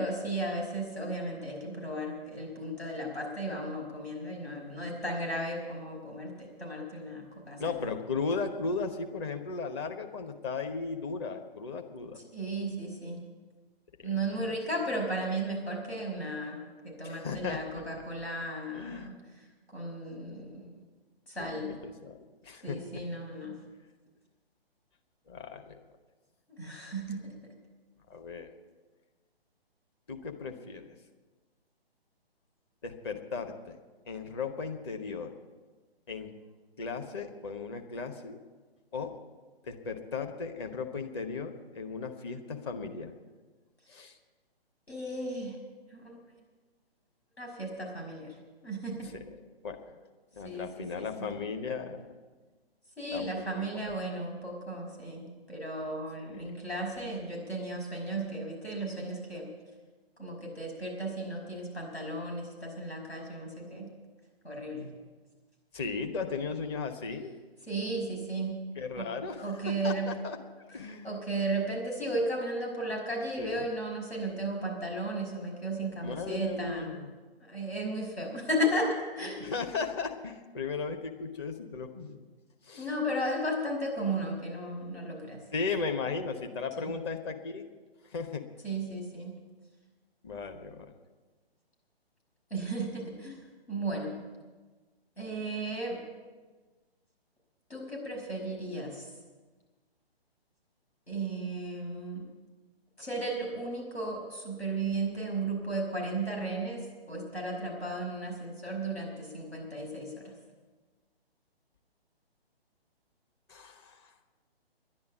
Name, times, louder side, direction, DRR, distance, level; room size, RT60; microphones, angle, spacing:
voice 1, 0.0-7.6 12.3-13.2 14.0-16.6 16.8-19.1 19.7-20.7 21.3-21.8 22.6-23.6 26.5-27.5 44.9-45.6 45.9-46.2 47.4-48.3 48.6-49.1 50.4-51.3 53.0-59.5 60.2-63.9 64.4-64.9 67.7-68.6 69.0-69.1 69.4-70.1 71.0-77.0 77.4-79.4 82.8-85.4 86.8-86.9 88.6-89.3 92.5-93.4 93.7-94.2 95.2-96.0 97.7-99.1 101.1-102.3 103.0-106.8 107.1-110.3, right 1 dB, 85° left, 0 dB, 5.7 m, -35 dB
voice 2, 7.6-12.2 14.0-14.1 14.4-14.6 17.0-17.6 18.7-19.1 21.4-22.2 22.4-23.0 25.3-25.8 28.1-28.5 30.1-30.9 32.8-33.8 34.1-35.3 36.1-36.3 36.8-38.4 38.9-39.1 39.7-43.1 43.9-44.2 49.0-49.2 49.6-50.0 50.3-52.0 53.1-54.1 56.4-56.5 65.7-67.3 68.7-71.1 73.4-73.7 76.0-77.2 79.4-82.2 82.6-82.9 85.5-87.7 88.0-88.5 90.2-90.9 113.5-114.1, left 4 dB, 25° left, 4 dB, 1.0 m, -36 dB
11.0 x 11.0 x 9.2 m, 1.3 s
figure-of-eight pair, 135°, 31 cm